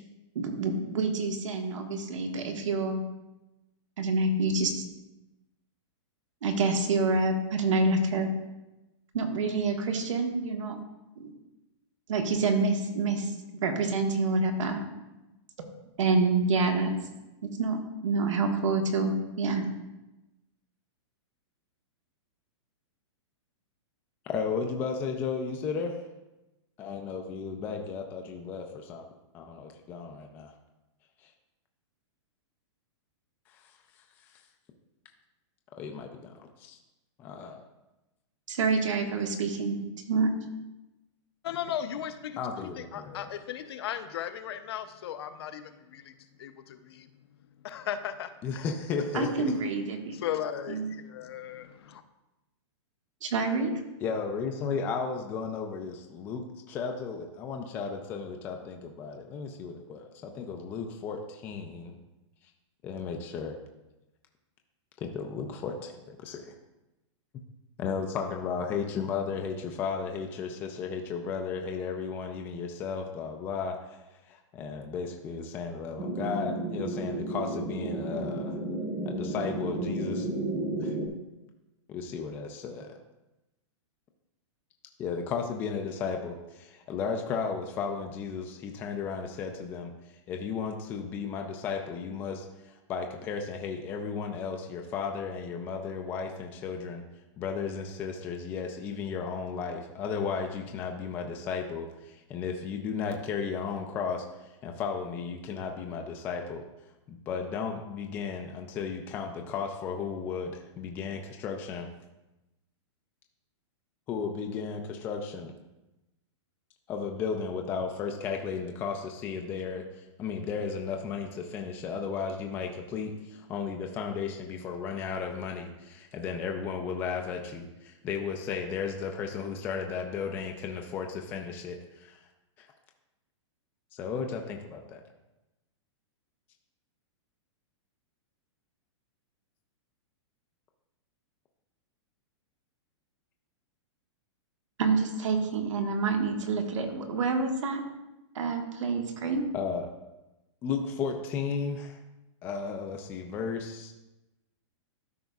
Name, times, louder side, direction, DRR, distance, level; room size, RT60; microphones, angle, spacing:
voice 1, 0.3-3.0 4.0-4.8 6.4-8.3 9.1-10.8 11.2-11.3 12.1-13.3 13.6-14.8 15.6-15.7 16.0-16.9 17.4-17.8 18.0-19.7 38.5-39.8 40.1-40.3 49.1-50.2 50.7-50.9 53.2-53.7 144.8-147.8 148.3-149.5, right 3 dB, 90° right, 4 dB, 1.3 m, -27 dB
voice 2, 24.3-26.0 26.8-29.0 29.3-30.5 33.5-33.7 34.2-34.4 35.8-36.8 37.2-37.6 42.4-43.3 48.4-49.5 54.0-61.9 62.8-63.6 65.0-66.5 67.8-74.0 74.3-78.6 79.1-80.3 80.8-81.0 81.9-82.9 85.0-89.9 90.3-97.0 97.4-106.6 107.1-111.9 114.1-115.5 116.9-132.2 132.6-132.7 133.9-135.0 149.5-149.9 150.6-152.0 152.4-153.9, left 5 dB, 15° left, 3 dB, 0.3 m, -34 dB
voice 3, 41.4-46.1 46.4-47.1 47.6-48.7 49.3-49.4 50.0-52.0, left 10 dB, 55° left, 10 dB, 0.6 m, -37 dB
sound 1, 76.0-81.1, right 2 dB, 20° right, 0.9 m, -32 dB
13.0 x 5.2 x 2.3 m, 0.99 s
hypercardioid pair, 165°, 16 cm